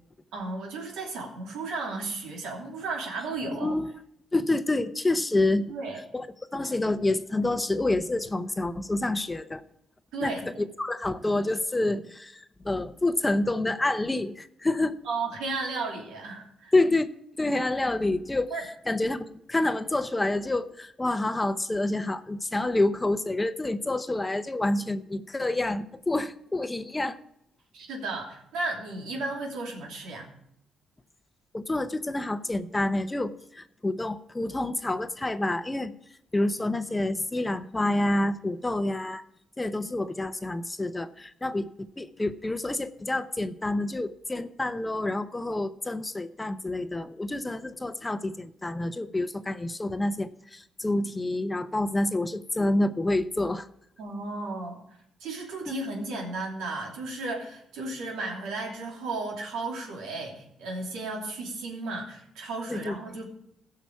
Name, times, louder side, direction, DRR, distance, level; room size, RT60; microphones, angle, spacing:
voice 1, 0.3-3.7 5.7-6.0 10.1-10.6 15.0-16.7 18.5-18.7 27.7-30.3 54.0-54.8 55.2-63.3, right 3 dB, 90° right, 0 dB, 2.8 m, -34 dB
voice 2, 4.3-5.7 6.1-6.3 6.5-9.6 10.2-15.0 16.7-17.1 17.4-18.5 18.9-27.2 31.5-35.9 36.3-39.2 39.6-53.7 62.7-62.9, left 2 dB, 15° left, 11 dB, 0.7 m, -28 dB
16.5 x 5.9 x 4.7 m, 0.76 s
cardioid pair, 90°, 0 cm